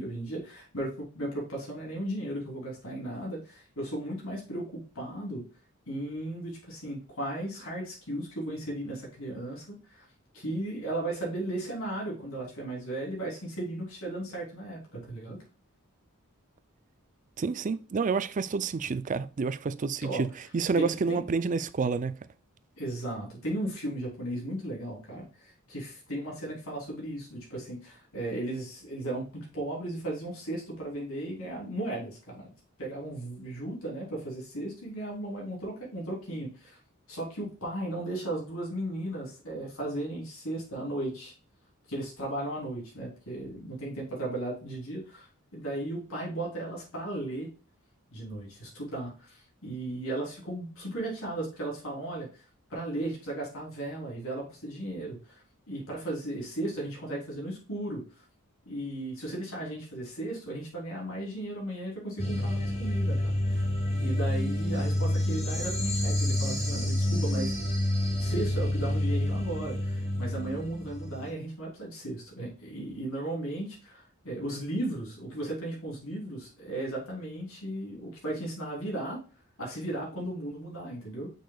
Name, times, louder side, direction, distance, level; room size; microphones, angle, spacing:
voice 1, 0.0-5.4 5.9-10.1 10.3-15.4 20.0-20.2 20.8-21.2 22.8-32.5 32.8-36.8 37.1-41.3 41.9-45.3 45.5-47.5 48.1-52.4 52.7-58.0 58.7-63.7 64.0-67.5 68.2-79.2 79.6-81.3, right 1 dB, 75° left, 3.3 m, -36 dB
voice 2, 17.4-20.3 20.5-22.1, right 4 dB, 40° right, 0.4 m, -29 dB
sound 1, 62.2-71.3, left 1 dB, 30° left, 2.1 m, -28 dB
6.6 x 6.4 x 2.3 m
head